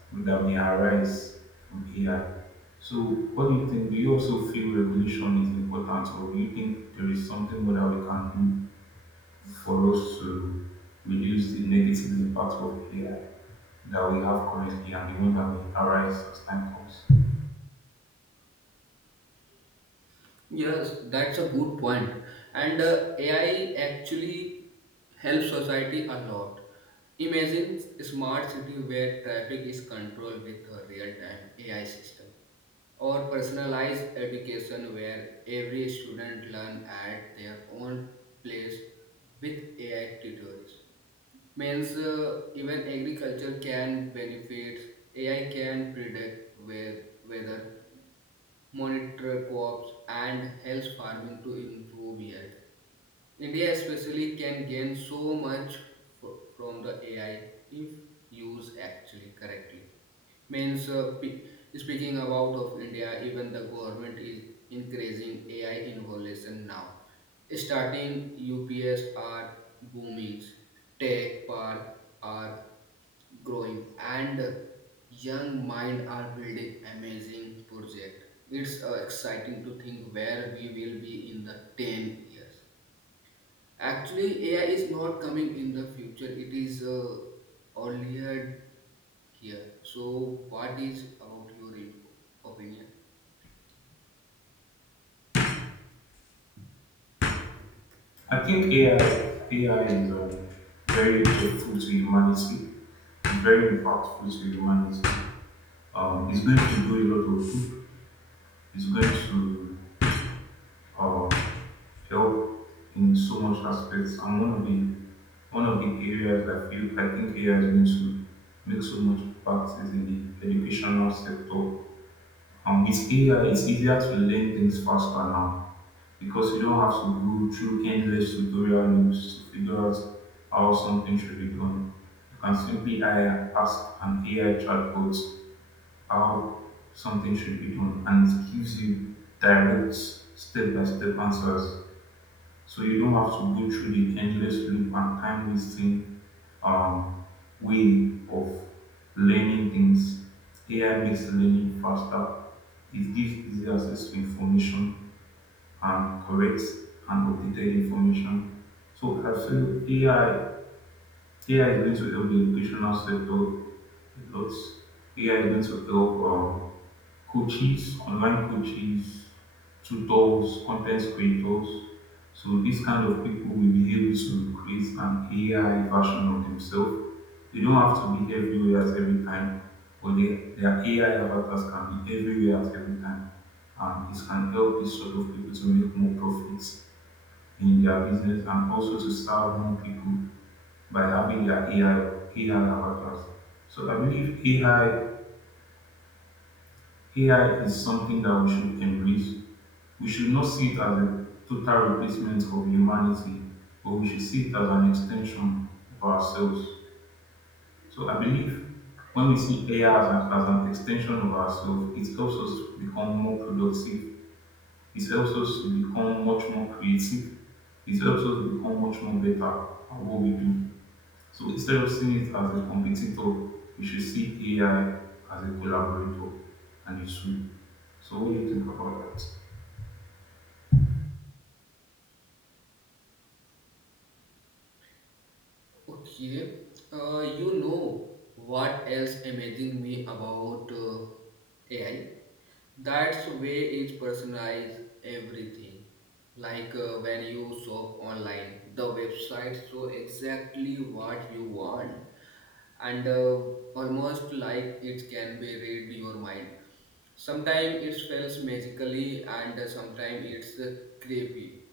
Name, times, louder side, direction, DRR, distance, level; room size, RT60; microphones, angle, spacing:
voice 1, 0.1-1.3 1.7-2.3 2.8-8.7 9.4-10.6 11.0-13.2 13.8-17.2 98.3-100.5 100.9-102.7 103.3-105.2 105.9-107.7 108.7-109.8 110.9-111.5 112.1-112.5 112.9-115.0 115.5-118.3 118.6-121.8 122.6-125.6 126.2-130.0 130.5-131.8 132.4-135.3 136.1-136.5 136.9-139.0 139.4-141.8 142.7-146.1 146.6-147.2 147.6-148.6 149.1-150.3 150.7-152.3 152.9-154.9 155.8-156.7 157.0-158.5 159.0-160.5 161.5-163.6 164.2-164.7 165.2-166.6 167.3-169.2 169.8-171.8 172.3-177.0 177.5-179.5 180.0-183.2 183.8-186.7 187.6-190.3 190.9-193.2 193.7-195.1 197.1-199.4 200.0-203.5 203.8-205.7 206.0-206.7 208.0-208.7 209.1-214.0 214.9-217.3 217.9-220.7 221.3-223.5 223.8-226.3 226.8-227.4 228.1-229.3 230.7-230.8, right 1 dB, 90° left, -1 dB, 1.2 m, -25 dB
voice 2, 20.5-24.6 25.2-26.5 27.2-32.3 33.0-38.0 38.4-38.8 39.4-40.8 41.6-44.9 45.1-46.3 46.5-47.0 47.2-47.6 47.9-48.0 48.7-52.5 53.4-55.8 56.2-57.4 57.7-57.9 58.3-59.8 60.5-64.4 64.7-66.9 67.5-69.5 69.8-70.5 71.0-71.8 72.2-72.6 73.3-74.5 75.1-78.1 78.5-82.5 83.8-87.2 87.7-88.5 89.4-91.9 92.4-92.9 207.8-208.0 209.0-209.3 235.9-236.5 236.9-238.0 238.4-241.0 241.7-242.0 242.8-245.8 246.4-256.5 257.2-260.7 261.0-261.5, right 2 dB, 75° right, 1 dB, 0.8 m, -33 dB
sound 1, 93.4-93.5 95.3-95.7 96.1-96.2 97.2-97.5 99.0-99.3 100.3-100.5 100.9-101.6 103.2-103.5 104.5-104.6 105.0-105.2 106.6-106.9 107.4-107.7 107.9-108.0 109.0-109.3 110.0-110.4 111.3-111.7 112.0-112.1, left 3 dB, 60° left, 0.5 m, -27 dB
6.1 x 2.4 x 3.4 m, 0.90 s
head